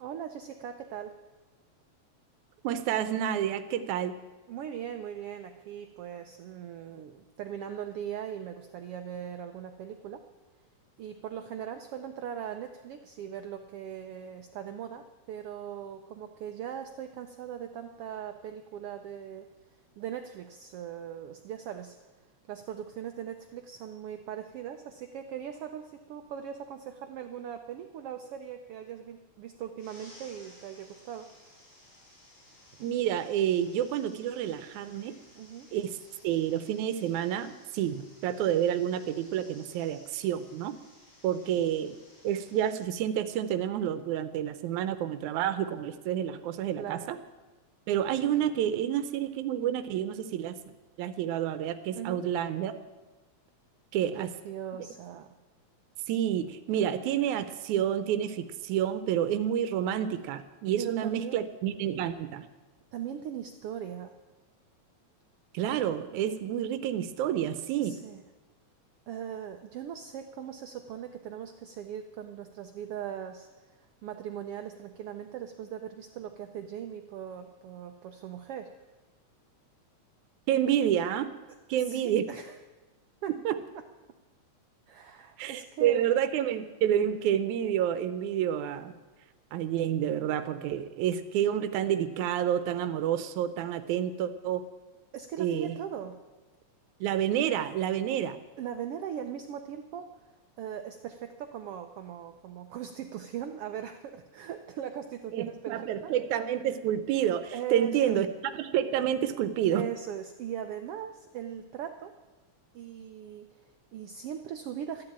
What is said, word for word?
Hola Jessica, ¿qué tal? ¿Cómo estás, Nadia? ¿Qué tal? Muy bien, muy bien. Aquí pues mm, terminando el día y me gustaría ver alguna película. Y por lo general suelo entrar a Netflix y ver lo que está de moda, pero como que ya estoy cansada de tanta película de, de Netflix. Eh, ya sabes, las producciones de Netflix son muy parecidas, así que quería saber si tú podrías aconsejarme alguna película o serie que hayas vi- visto últimamente y te haya gustado. Mira, eh, yo cuando quiero relajarme, Ujú. este, los fines de semana, sí, trato de ver alguna película que no sea de acción, ¿no? Porque es ya suficiente acción tenemos los- durante la semana con el trabajo y con el estrés de las cosas de la Claro. casa. Pero hay una que, hay una serie que es muy buena que yo no sé si la has, la has llegado a ver, que es Ujú. Outlander, que has- Preciosa. sí, mira, tiene acción, tiene ficción, pero es muy romántica y es Pero una mezcla también, que a mí me encanta. también tiene historia. Claro, es muy rica en historia, Sí. sí. Eh, yo no sé cómo se supone que tenemos que seguir con nuestras vidas matrimoniales tranquilamente después de haber visto lo que hace Jamie por, por, por su mujer. Qué envidia, ¿ah? Qué Sí, envidia. es De que, verdad que, me, que, le- que envidio, envidio a, a Jane, de verdad, porque es qué hombre tan delicado, tan amoroso, tan atento. es que lo tiene eh, todo. la venera, la venera. La venera y al mismo tiempo eh, es perfecto como, como, como constitución. A ver, la constitución es Está perfecta. perfectamente esculpido. Te Eso entiendo, es. está perfectamente esculpido. Eso es. Y además el trato y, y siempre su vida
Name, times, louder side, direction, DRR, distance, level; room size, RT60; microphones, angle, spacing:
voice 1, 0.0-1.2 4.5-10.2 11.0-19.5 20.0-22.0 22.5-31.3 35.3-35.7 46.8-47.1 51.9-52.2 54.1-55.4 60.8-61.5 62.9-64.2 67.8-68.2 69.1-78.7 81.7-82.6 83.2-83.8 84.9-86.1 95.1-96.2 98.6-106.1 107.5-108.2 109.7-112.2 112.7-115.0, right 9 dB, 75° right, 7 dB, 1.4 m, -40 dB
voice 2, 2.6-4.1 32.8-35.1 35.7-36.0 36.2-40.7 41.2-42.0 42.2-47.2 47.9-50.6 51.0-52.7 53.9-54.3 56.1-62.5 65.5-67.9 80.5-81.3 81.7-82.3 83.5-83.6 85.4-88.9 89.5-94.6 95.4-95.8 97.0-98.4 105.3-108.3 108.5-109.8, right 10 dB, 90° right, 11 dB, 2.1 m, -29 dB
sound 1, 29.8-42.8, left 1 dB, 70° left, 5.8 m, -57 dB
13.5 x 10.5 x 8.7 m, 1.2 s
omnidirectional pair, 3.3 m